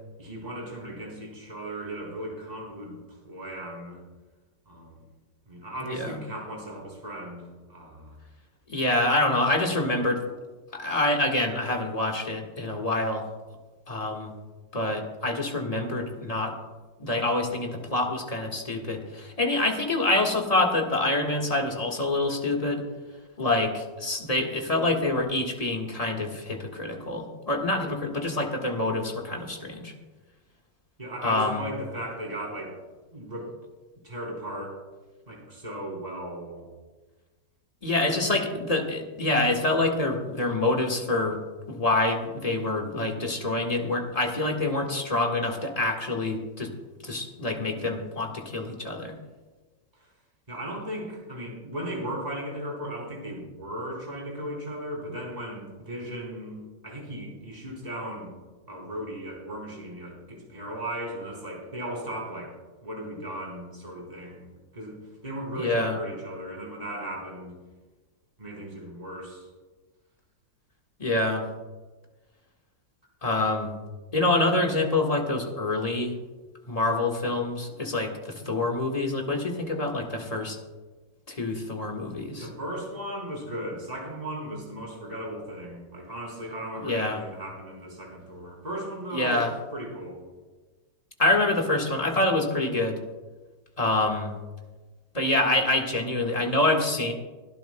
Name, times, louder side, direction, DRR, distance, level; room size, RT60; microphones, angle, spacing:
voice 1, 0.2-4.0 4.6-5.1 5.5-8.2 31.0-32.7 33.1-33.5 34.0-34.8 35.3-36.7 49.9-50.1 50.5-58.3 58.7-62.6 62.8-67.5 68.4-69.5 82.3-89.4 89.7-90.3, right 1 dB, 20° right, -3 dB, 3.5 m, -37 dB
voice 2, 5.8-6.2 8.7-10.2 10.7-13.2 13.9-14.3 14.7-16.5 17.0-22.8 23.4-29.9 31.2-31.7 37.8-41.4 41.7-46.7 47.0-49.2 65.5-66.0 71.0-71.4 73.2-73.7 74.1-76.1 76.7-80.6 81.3-82.5 86.8-87.2 89.1-89.5 91.2-93.0 93.8-94.3 95.1-97.1, left 2 dB, 20° left, 2 dB, 1.5 m, -26 dB
24.0 x 12.0 x 2.2 m, 1.3 s
omnidirectional pair, 1.9 m